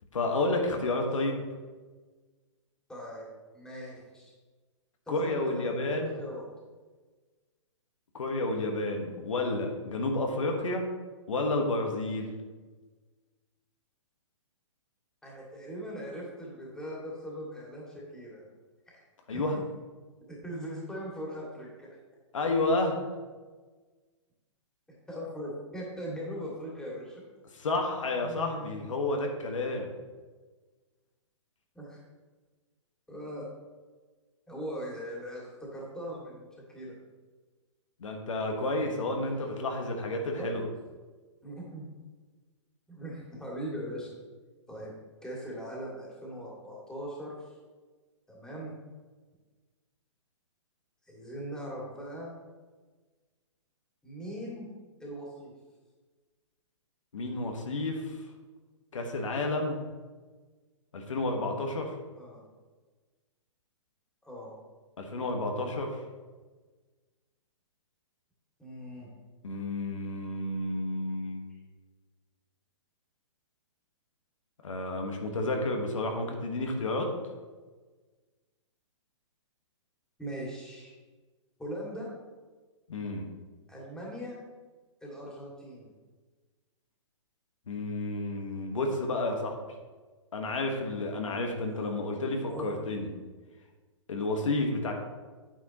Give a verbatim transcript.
فاقول لك اختيارات طيب. طيب ماشي. طب كوريا اديني طيب واليابان. اختيارات. كوريا واليابان ولا جنوب افريقيا ولا البرازيل؟ انا تقريبا عرفت البتاع ده بسبب اعلان شاكيرا. ايوه. This time for Africa. ايوه أفريقيا. جنوب افريقيا يا باشا. صح يا صاحبي، هو ده الكلام. آه، هو يعني افتكرتها من شاكيرا. ده انت كويس اهو ان انت بتلاحظ الحاجات الحلوه. حبيبي يا باشا. طيب كأس العالم ألفين وأربعتاشر. تمام. عايزين نعرف بقى مين الوصيف. مين وصيف كأس العالم ألفين وأربعتاشر؟ اه. اه. ألفين وأربعتاشر. مم. مم... آه مش متذكر بصراحة، ممكن تديني اختيارات؟ ماشي. هولندا، مم. ألمانيا، الأرجنتين. مم. بص بقى يا صاحبي، انا عارف ال... انا عارف ده، انت لما قلت لي قول. فكرتني. الوصيف بتاع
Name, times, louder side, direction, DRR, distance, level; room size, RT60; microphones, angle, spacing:
voice 1, 0.1-1.4 5.1-6.1 8.1-10.8 11.3-12.3 19.3-19.6 22.3-23.0 27.5-29.9 38.0-40.6 57.1-58.2 58.9-59.8 60.9-61.9 65.0-65.9 69.4-71.4 74.6-77.1 82.9-83.3 87.7-89.6 90.3-93.1 94.1-94.9, left 2 dB, 80° left, 2 dB, 1.6 m, -30 dB
voice 2, 2.9-3.3 3.5-4.3 5.1-6.4 15.2-18.4 18.9-19.5 20.3-21.9 25.1-27.2 28.2-28.8 31.7-32.0 33.1-33.5 34.5-36.5 36.7-36.9 39.1-39.6 40.4-40.6 41.4-41.9 42.9-44.1 44.7-44.9 45.2-47.5 48.3-48.8 51.1-52.3 54.0-54.7 55.0-55.5 62.1-62.4 64.2-64.5 68.6-69.1 80.2-80.9 81.6-82.1 83.7-84.4 85.0-85.9 91.7-92.7, equal, 5° left, -5 dB, 2.4 m, -40 dB
9.0 x 8.6 x 3.1 m, 1.3 s
hypercardioid pair, 135°, 16 cm